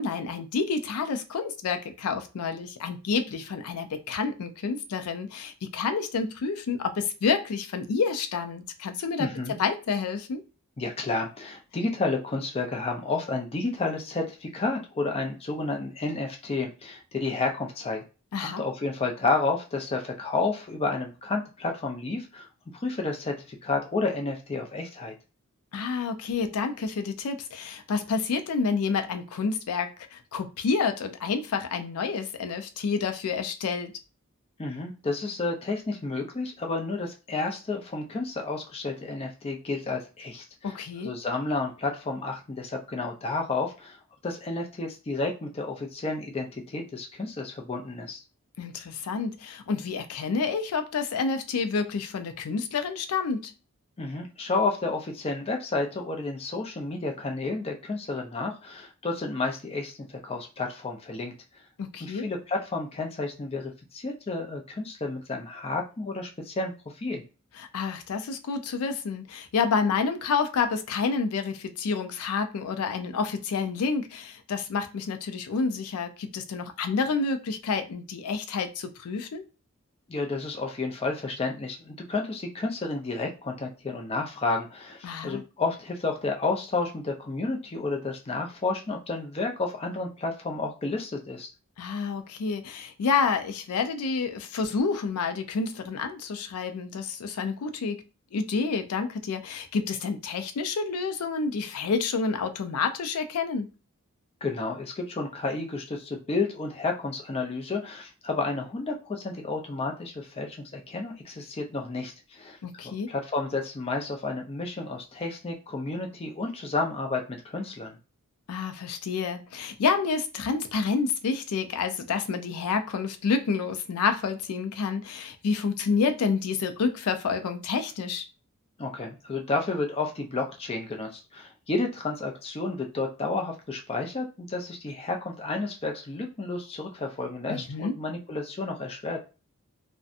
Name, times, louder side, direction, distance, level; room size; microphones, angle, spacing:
voice 1, 0.0-9.3 9.6-10.4 18.3-18.6 25.7-33.9 40.6-41.1 48.6-53.5 61.8-62.3 67.6-79.4 85.0-85.4 91.8-98.0 98.3-103.7 112.6-113.1 118.5-128.2 137.5-137.9, left 5 dB, 85° left, 0.4 m, -29 dB
voice 2, 9.2-9.6 10.8-18.0 18.4-22.5 22.8-25.1 34.6-44.0 44.2-48.2 54.0-61.3 62.0-67.2 80.1-91.5 104.4-112.6 113.1-118.0 128.8-139.2, left 3 dB, 25° left, 0.4 m, -31 dB
2.7 x 2.1 x 2.4 m
head